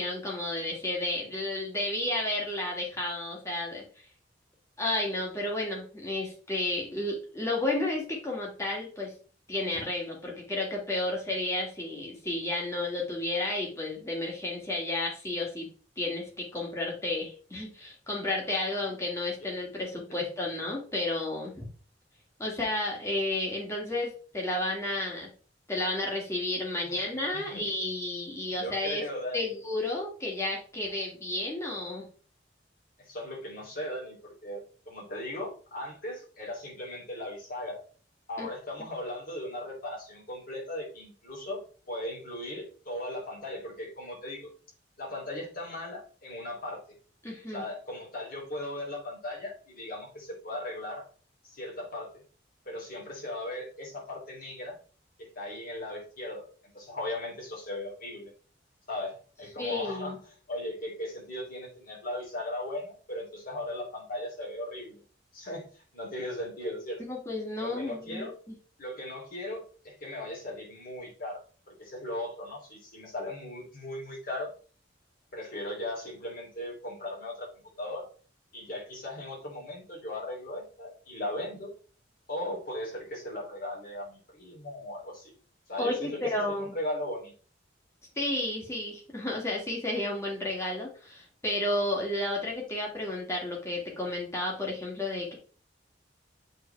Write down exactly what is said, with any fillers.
como de decir de, de debí haberla dejado, o sea, de, ay no, pero bueno, este, lo bueno es que como tal, pues tiene arreglo, porque creo que peor sería si, si ya no lo tuviera y pues de emergencia ya sí o sí tienes que comprarte, comprarte algo aunque no esté en el presupuesto, ¿no? Pero, o sea, eh, entonces te la van a, te la van a recibir mañana y, y o Yo sea, ¿es creo, Dani. seguro que ya quede bien o...? Eso es lo que no sé, Dani, porque como te digo, antes era simplemente la bisagra. Ahora estamos hablando de una reparación completa de que incluso puede incluir toda la pantalla, porque como te digo, la pantalla está mala en una parte. O Ujú. sea, como tal, yo puedo ver la pantalla y digamos que se puede arreglar cierta parte, pero siempre se va a ver esa parte negra que está ahí en el lado izquierdo. Entonces, obviamente, eso se ve horrible, ¿sabes? Es como, Sí. oye, ¿qué, qué sentido tiene tener la bisagra buena, pero entonces ahora la pantalla se ve horrible? No tiene sentido, ¿cierto? No, pues Lo que no. no quiero, lo que no quiero es que me vaya a salir muy caro, porque ese es lo otro, ¿no? Si, si me sale muy, muy, muy caro, prefiero ya simplemente comprarme otra computadora y ya quizás en otro momento yo arreglo esta y la vendo, o puede ser que se la regale a mi primo o algo así. O sea, yo Oye, siento que ese sería un pero regalo bonito. sí, sí, o sea, sí sería un buen regalo, pero la otra que te iba a preguntar, lo que te comentaba, por ejemplo, de que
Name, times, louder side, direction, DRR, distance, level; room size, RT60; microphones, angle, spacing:
voice 1, 0.0-3.8 4.8-9.1 9.5-15.7 16.0-21.5 22.4-25.3 25.7-29.0 29.3-32.1 38.4-38.5 47.2-47.6 59.6-60.2 67.0-68.3 85.8-86.7 88.2-95.4, left 2 dB, 15° left, -2 dB, 2.1 m, -32 dB
voice 2, 26.8-27.6 28.5-29.5 33.0-37.8 38.3-41.6 41.9-44.5 45.0-46.8 47.5-51.1 51.4-52.2 52.6-54.8 55.2-56.5 56.7-58.3 58.9-60.2 60.5-65.0 65.3-67.0 67.6-68.3 68.8-71.4 71.7-74.5 75.3-77.5 77.8-78.1 78.5-81.7 82.3-85.3 85.7-86.2 86.5-87.3, left 1 dB, 50° left, -3 dB, 3.3 m, -38 dB
7.8 x 4.1 x 3.4 m, 0.40 s
head